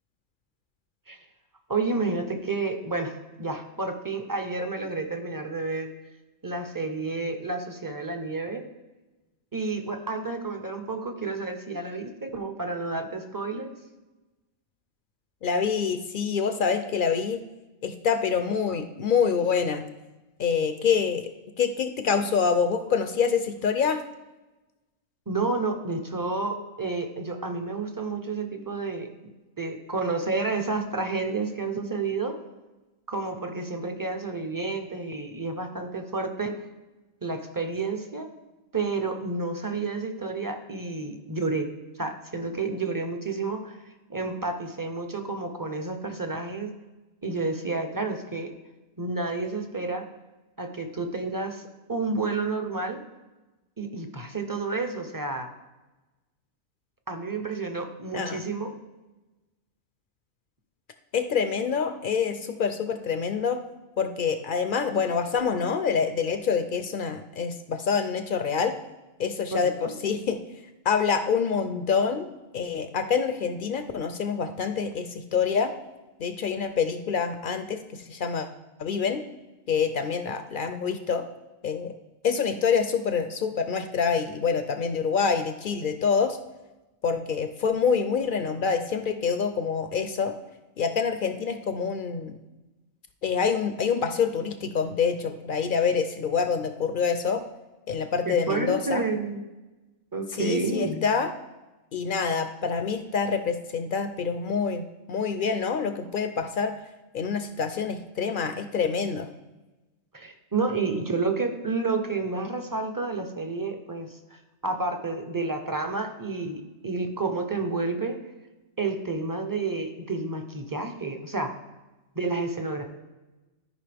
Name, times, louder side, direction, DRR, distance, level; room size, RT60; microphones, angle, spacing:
voice 1, 1.7-5.9 6.4-8.6 9.5-13.7 25.3-32.3 33.1-36.6 37.2-38.3 38.7-41.7 42.0-46.7 47.2-48.5 49.0-50.1 50.6-51.6 51.9-53.0 53.8-55.5 57.1-58.7 69.5-69.9 98.3-99.4 100.1-101.0 110.1-118.2 118.8-121.5 122.2-122.8, right 3 dB, 30° right, 4 dB, 0.4 m, -30 dB
voice 2, 15.4-17.4 17.8-19.8 20.4-21.3 21.6-24.0 58.1-58.4 61.1-63.6 64.0-68.8 69.2-70.4 70.9-75.7 76.2-78.5 78.8-79.2 79.7-81.3 81.6-81.9 82.2-86.4 87.0-90.3 90.8-92.4 93.2-97.4 97.9-99.0 100.4-101.3 101.9-106.7 107.1-109.3, left 6 dB, 65° left, 8 dB, 0.5 m, -26 dB
13.5 x 5.1 x 3.4 m, 1.1 s
omnidirectional pair, 1.4 m